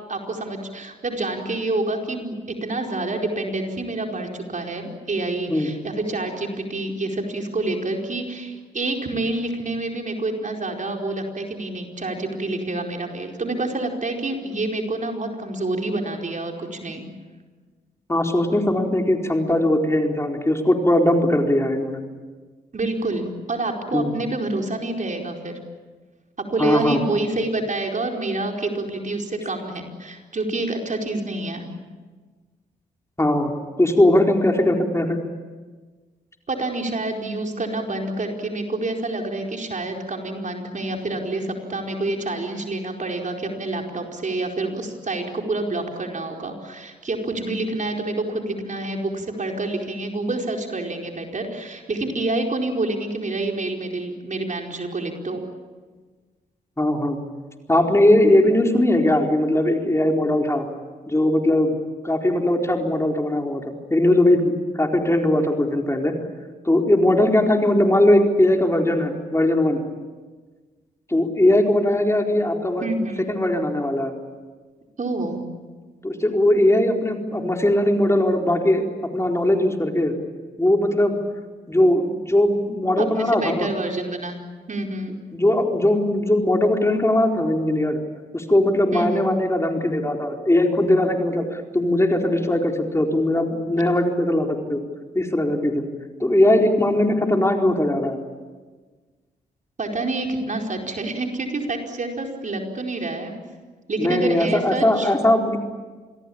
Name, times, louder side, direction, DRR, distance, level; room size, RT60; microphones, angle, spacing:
voice 1, 0.1-17.1 22.7-25.5 26.5-31.7 36.5-55.4 72.8-73.3 75.0-75.4 83.0-84.4 84.7-85.2 88.9-89.3 99.8-103.3 103.9-105.1, right 2 dB, 45° right, 2 dB, 4.7 m, -27 dB
voice 2, 18.1-22.0 23.9-24.1 26.6-27.0 33.2-33.5 33.8-35.2 56.8-57.2 57.7-60.7 61.1-61.8 62.0-63.6 63.9-66.1 66.6-69.8 71.1-72.9 73.3-74.1 76.0-78.8 79.1-80.1 80.6-81.1 81.7-83.7 85.3-88.0 88.3-94.8 95.1-95.8 96.2-98.2 104.0-105.6, left 1 dB, 15° left, 2 dB, 4.4 m, -19 dB
26.5 x 21.5 x 8.8 m, 1.4 s
supercardioid pair, 45°, 18 cm